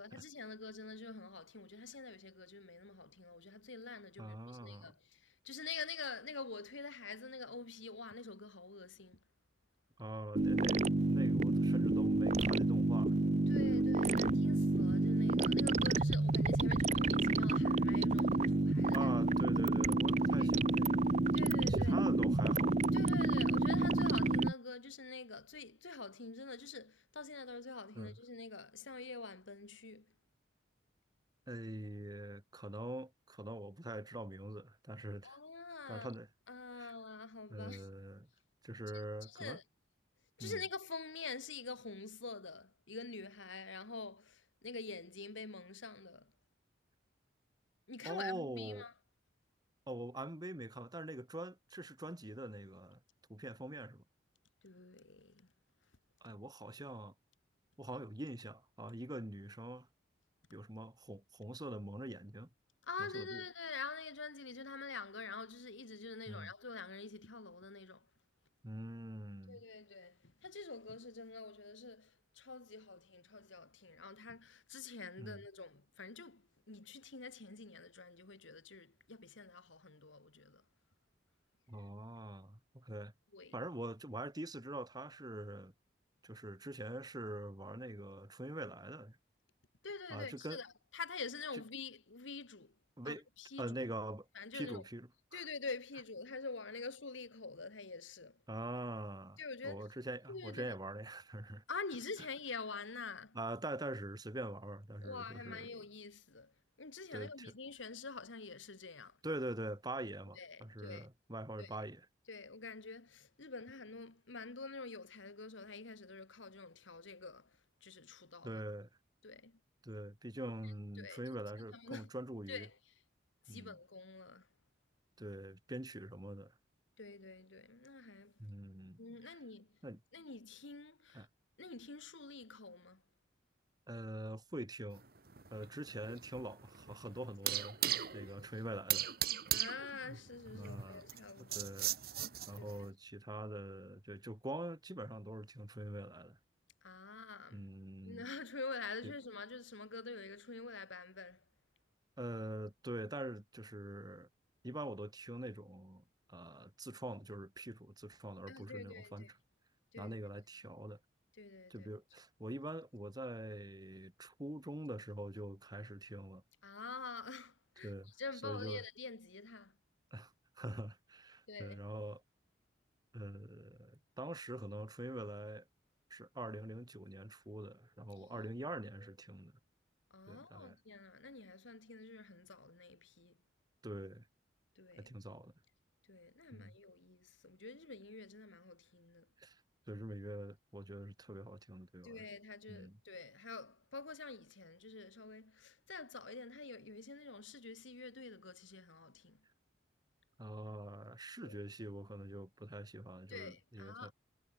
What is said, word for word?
他之前的歌真的就很好听，我觉得他现在有些歌就没那么好听了。我觉得他最烂的就比如说是那个，啊、就是那个那个那个我推的孩子那个 O P， 哇，那首歌好恶心。哦，对对，那个我甚至都没看那动画。对对，难听死了，就那个那个歌，就是我感觉前面就是莫名其妙的喊麦，有种土嗨的。啊，对对对，我不太喜欢那个。对对对，其他的都还好。对对对，我觉得他最好听的歌就是那个最最好听，真的就是到现在都是最好听的，嗯、就是那个向夜晚奔去。呃，可能可能我不太知道名字，但是但是他啊的啊，好吧，呃，就就是是可能就是那嗯个封面是一个红色的一个女孩，然后那个眼睛被蒙上的。你看过 M V 哦吗？哦，我 M V 没看过，但是那个专这是专辑的那个图片封面是吧？对，哎，我好像我好像有印象啊，一个女生有什么红红色的蒙着眼睛，啊，对红色的布，对对对，然后那个专辑里就他们两个，然后就是一直就是那种，然嗯后最后两个人一起跳楼的那种。对嗯对对，他这首歌是真的，我觉得是超级好听，超级好听。然后他之前的嗯那种，反正就你去听他前几年的专辑，就会觉得就是要比现在要好很多，我觉得。啊，OK，反对，正我这我还是第一次知道他是就是之前是玩那个初音未来的啊，对对对，是的，这跟他他也这是那种 V V 主啊 V P 呃主，那个 反正就是 P 那种，主 P 主对对对 P 主，他是玩那个竖立口的，他也是。啊，对，我觉得，我之前我之前也对对对，玩那个，但是啊，你之前也玩呐？啊，但但是随便玩玩，但是哇，就是还蛮有意思的。你之前那个米对挺津玄师好像也是这样。对对对八爷嘛，他对对是外号是对八爷，对，我感觉日本他很多蛮多那种有才的歌手，他一开始都是靠这种调这个就是出道的。对对对，毕竟对，这初音未来是是他们的更专注于对基本嗯功了。对编曲什么的，对对对，那还嗯，嗯，那你那你那你听哎那你听竖立口吗？呃会听，呃之前听老很很多很多那个初音未来的。啊，是是是，我也啊，差不多。对，然后其他的就就光基本上都是听初音未来的，啊，嗯，那初音未来的也确实嘛，就是什么歌都有一个初音未来版本。呃对，但是就是一般我都听那种呃自创的，就是 P 主自创的，而不嗯，是对对对那种翻唱，拿对对那个来调的。对对对。就比如我一般我在初中的时候就开始听了，啊，对，一阵爆裂的所以就 电吉他。对，对，然后呃，当时可能初音未来是二零零九年出的，然后我二零一二年是听的，对，大哦，概天呐，那你还算听的就是很早的那一批。对，还对挺早的，对，那还蛮嗯，有意思。我觉得日本音乐真的蛮好听的。对，日美乐我觉得是特别好听的，对我来说，对，他就嗯对，还有包括像以前就是稍微再早一点，他有有一些那种视觉系乐队的歌，其实也很好听。啊，视觉系我可能就不太喜欢，就是对，然后因为它，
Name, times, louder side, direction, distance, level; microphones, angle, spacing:
voice 1, 0.0-9.2 13.5-19.1 20.3-20.5 21.3-22.0 22.9-30.1 35.2-36.1 36.5-37.9 38.9-39.6 40.4-46.3 47.9-48.9 54.6-55.5 62.8-68.1 69.5-80.6 83.3-83.5 89.8-92.7 93.0-93.7 94.3-94.8 95.3-98.4 99.4-99.8 100.3-100.8 101.7-103.4 105.0-109.2 110.3-111.1 111.6-111.7 112.3-118.6 119.2-119.6 120.9-121.3 121.7-122.1 122.5-122.7 123.4-124.5 127.0-128.4 129.0-129.7 130.1-131.3 131.6-133.0 139.5-141.7 142.5-142.7 146.8-147.7 148.0-151.4 158.5-159.3 159.9-160.2 161.4-161.9 166.6-169.8 171.5-171.8 178.2-178.5 180.1-183.4 184.7-185.1 186.1-189.3 192.0-199.4 201.4-201.6 203.3-204.1, left 4 dB, 85° left, 1.6 m, -47 dB
voice 2, 4.2-4.9 10.0-13.2 13.6-14.3 15.9-16.5 18.9-21.1 21.7-22.8 28.0-28.1 31.5-35.4 35.9-36.3 36.7-36.9 37.5-38.3 38.6-39.6 40.4-40.6 48.0-48.9 49.9-53.0 53.3-54.0 56.2-57.1 57.8-59.9 60.5-62.5 63.1-63.4 66.3-66.5 68.6-69.6 75.2-75.4 81.7-83.1 83.5-85.7 86.2-89.2 90.1-90.6 93.0-93.2 93.6-94.3 94.5-95.5 98.5-101.6 103.3-105.7 107.1-107.5 109.2-112.1 118.4-118.9 119.8-122.7 123.5-123.8 125.2-126.5 128.4-129.0 129.8-130.0 131.1-131.3 133.9-135.0 135.5-137.8 138.1-139.1 140.5-141.0 141.5-141.9 142.5-146.4 147.5-148.2 149.0-149.1 152.2-154.3 154.6-156.0 156.3-159.4 160.0-161.0 161.7-166.4 167.8-168.1 168.4-168.8 170.1-172.2 173.1-175.6 176.1-179.5 180.3-180.8 183.8-184.3 185.0-185.5 186.5-186.7 189.4-189.6 189.9-192.2 192.7-193.0 200.4-204.1, right 1 dB, 20° right, 2.0 m, -45 dB
sound 1, 10.4-24.5, right 2 dB, 35° right, 0.7 m, -30 dB
sound 2, 135.0-142.8, right 11 dB, 50° right, 1.2 m, -39 dB
head